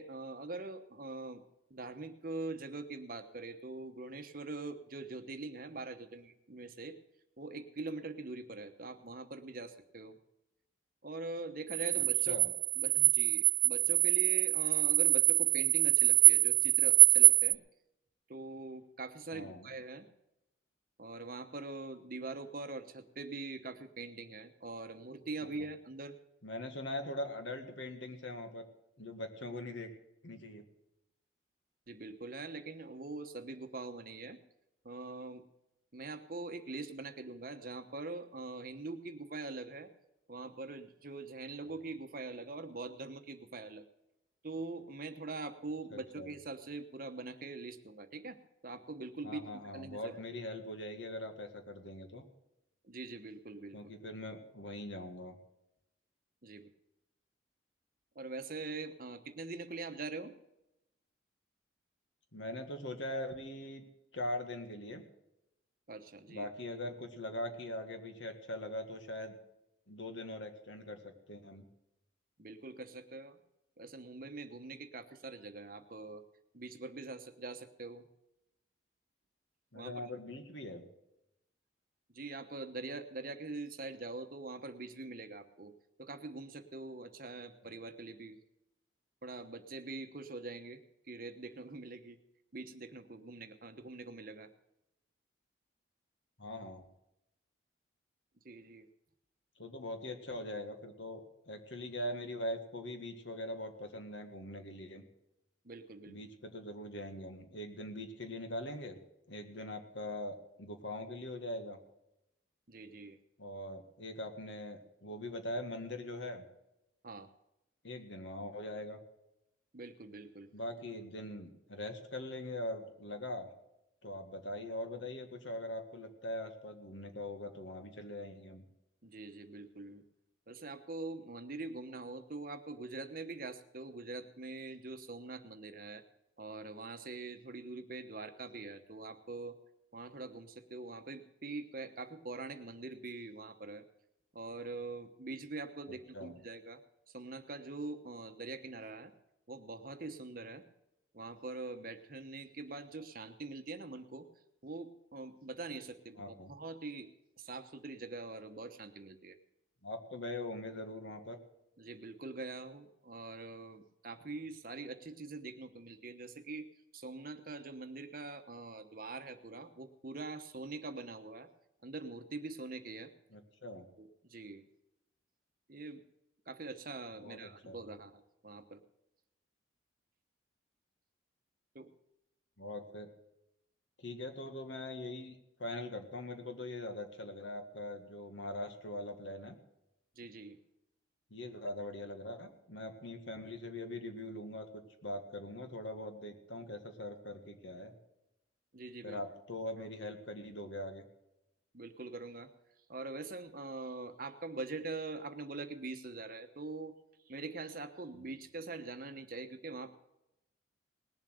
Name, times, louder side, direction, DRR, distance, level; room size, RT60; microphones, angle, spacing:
voice 1, 0.0-1.4 1.7-7.0 7.4-10.2 11.0-12.4 12.8-17.6 18.3-20.1 21.0-26.2 31.9-34.4 34.8-35.4 35.9-39.9 40.3-43.8 44.4-50.2 52.8-53.8 56.4-56.7 58.1-60.3 65.9-66.5 72.4-73.4 73.8-76.2 76.5-78.1 79.7-79.9 82.1-88.4 89.2-90.8 91.1-92.2 92.5-94.5 98.4-98.9 105.6-106.2 112.7-113.2 117.0-117.3 119.7-120.5 129.0-130.0 130.5-136.0 136.4-139.6 139.9-143.8 144.3-146.8 147.1-149.1 149.5-150.6 151.1-154.3 154.6-157.1 157.4-159.4 161.8-166.7 166.9-171.5 171.8-173.1 174.0-174.6 175.7-176.0 176.5-178.8 181.7-181.9 190.2-190.6 198.7-199.2 201.7-202.5 202.9-206.9 207.3-209.9, right 3 dB, 45° right, 9 dB, 1.1 m, -44 dB
sound 1, 11.7-17.5, right 23 dB, 80° right, 0.4 m, -25 dB
voice 2, 11.9-12.5 19.3-19.7 26.4-28.6 29.0-29.9 30.2-30.6 46.2-46.3 49.2-52.2 53.7-55.4 62.3-63.8 64.1-65.0 66.3-69.4 69.9-71.7 79.7-80.8 87.6-87.7 96.4-96.8 99.6-101.2 101.5-105.0 106.1-109.0 109.3-111.8 113.4-116.4 117.8-119.0 120.5-123.5 124.0-128.6 146.1-146.4 156.2-156.5 159.8-161.4 173.3-173.9 177.2-178.0 182.6-183.1 184.0-189.6 191.3-194.7 195.0-197.9 199.0-201.0 208.1-208.3, left 1 dB, 75° left, 6 dB, 1.9 m, -42 dB
19.0 x 7.4 x 6.4 m, 0.89 s
head